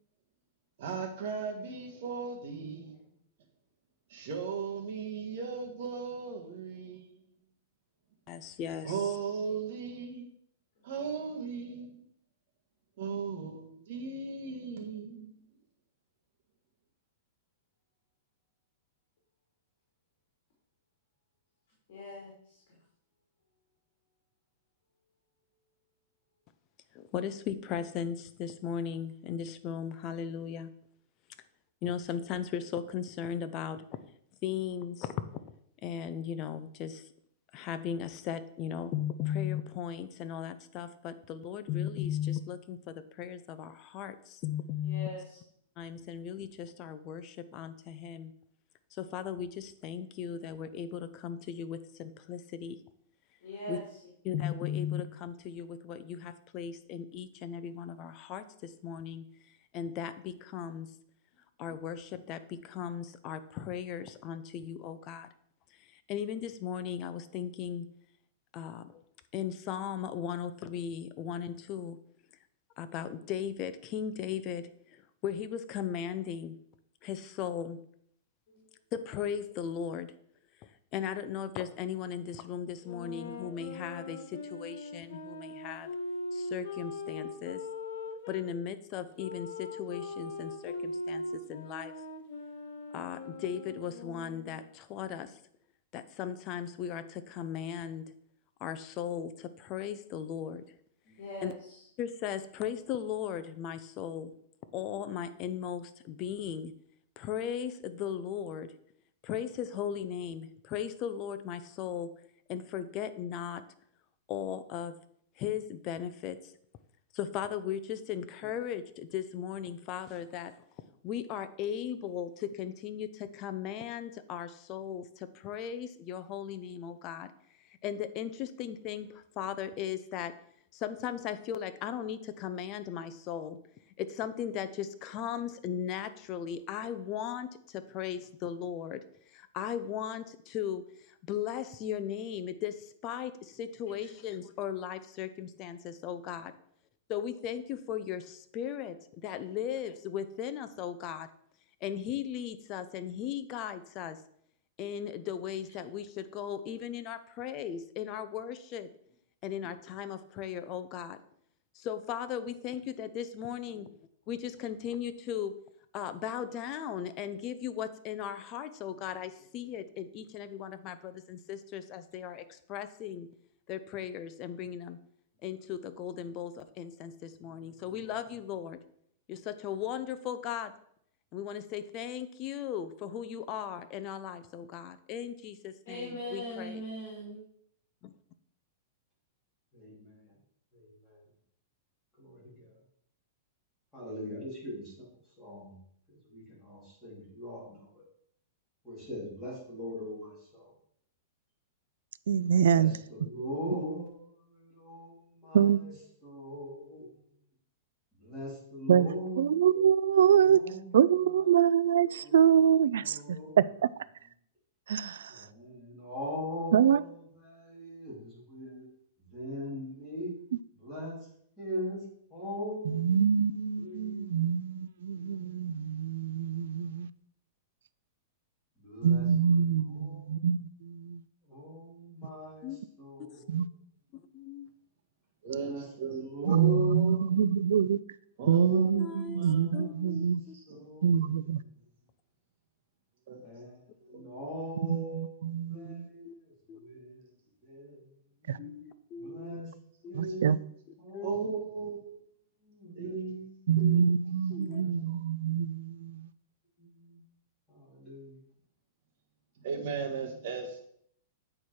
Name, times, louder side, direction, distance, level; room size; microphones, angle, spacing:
voice 1, 0.8-2.9 4.1-7.1 8.8-10.3 10.8-12.1 13.0-15.3 235.4-237.2 238.4-238.9 239.3-239.6 240.5-241.0 243.3-243.4 244.1-244.2 251.2-252.2 252.9-253.2 259.6-260.9, right 5 dB, 55° right, 1.6 m, -37 dB
voice 2, 8.3-9.1 26.9-30.7 31.8-33.8 34.4-35.2 35.8-37.1 37.5-45.1 45.8-48.3 48.9-52.8 53.7-53.8 54.2-59.2 59.7-60.9 61.6-65.3 65.9-67.9 68.5-69.0 69.3-72.0 72.8-76.6 77.0-77.8 78.9-80.1 80.6-85.9 86.3-87.6 88.3-91.2 91.5-91.9 92.9-95.4 95.9-98.1 98.6-100.6 101.4-101.5 102.0-104.3 104.7-106.7 107.2-108.7 109.2-112.1 112.5-113.6 114.3-114.9 115.4-116.5 117.1-120.5 121.0-127.3 127.7-130.3 130.7-133.6 134.0-139.0 139.3-146.5 147.1-151.3 151.8-154.2 154.8-158.9 159.4-161.2 161.7-163.9 164.3-165.5 165.9-173.3 173.7-175.0 175.4-178.8 179.3-180.7 181.3-186.8 188.0-188.1 232.6-232.8 234.1-234.7 239.0-239.4 239.7-240.5 245.7-245.9 246.2-246.3 246.7-246.8 248.6-249.6 250.0-250.3 251.1-251.3 253.8-254.1 254.5-254.8, left 9 dB, 30° left, 0.5 m, -37 dB
voice 3, 21.9-22.6 44.8-45.4 53.4-54.1 78.5-78.6 101.0-101.8 143.9-144.2 163.7-163.8 177.4-177.9 185.9-187.4, left 1 dB, 50° left, 2.6 m, -42 dB
sound 1, 82.8-88.5 89.2-94.7, left 2 dB, 70° left, 1.4 m, -40 dB
voice 4, 189.7-190.3 190.7-191.2 192.2-192.7 193.9-195.1 195.4-195.8 196.1-198.0 198.8-200.7 202.7-205.9 206.2-207.2 208.2-209.5 210.4-211.0 211.4-211.5 212.0-212.4 212.9-213.6 215.3-218.9 219.3-220.3 220.8-221.3 221.6-222.0 222.3-223.2 223.7-225.6 228.8-229.3 229.5-230.5 231.4-233.5 235.6-235.9 236.2-237.6 238.4-239.2 239.5-240.0 240.7-241.4 243.4-247.3 247.6-248.1 248.4-248.7 249.2-249.7 250.0-250.5 251.0-251.7 252.6-253.5 254.5-255.3 256.8-257.2 257.7-258.4, equal, 5° left, 3.3 m, -41 dB
voice 5, 202.3-203.0 205.5-205.8 208.9-209.1 209.4-210.6 210.9-213.6 214.9-215.3 216.7-217.0 222.9-227.1 229.0-231.2 233.5-233.7 236.5-238.0 238.5-240.4 241.0-241.6 244.9-246.1 248.5-248.6 250.1-250.6 253.7-256.3, right 8 dB, 90° right, 0.3 m, -25 dB
8.6 x 4.3 x 4.7 m
supercardioid pair, 170°, 0 cm